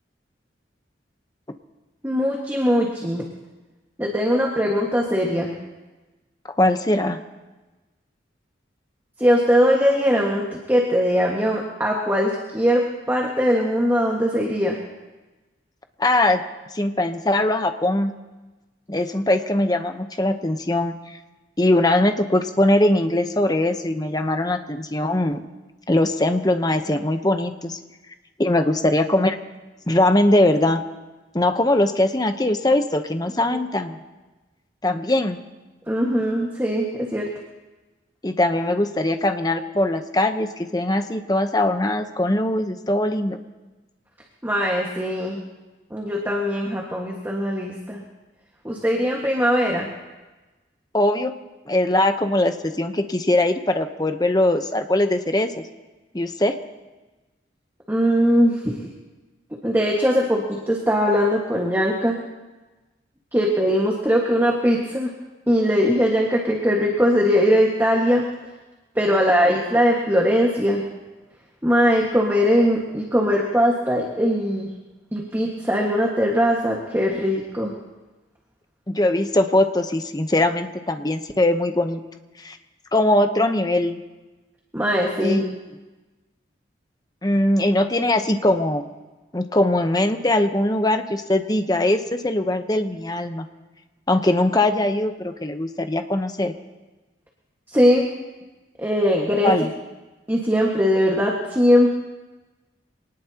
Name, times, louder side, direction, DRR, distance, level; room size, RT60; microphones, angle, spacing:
voice 1, 2.0-3.3 4.0-5.5 9.2-12.8 13.1-14.8 35.9-37.3 44.4-45.4 45.9-48.0 48.6-49.9 57.9-58.8 59.6-62.1 63.3-65.1 65.5-68.2 68.9-70.8 71.6-74.7 75.1-77.7 84.7-85.4 97.7-98.0 98.8-99.5 100.3-101.9, equal, 10° right, -2 dB, 1.7 m, -20 dB
voice 2, 6.6-7.2 16.0-16.4 16.7-18.1 18.9-21.0 21.6-25.4 25.9-27.8 28.4-29.4 29.9-30.8 31.3-34.0 34.8-35.4 38.2-43.4 50.9-51.3 51.7-55.6 56.1-56.5 69.1-69.4 78.9-82.0 82.4-82.6 82.9-84.0 85.2-85.6 87.2-88.8 89.3-93.5 94.1-96.5 99.4-99.7, left 1 dB, 20° left, 7 dB, 0.9 m, -21 dB
25.0 x 19.0 x 2.9 m, 1.2 s
head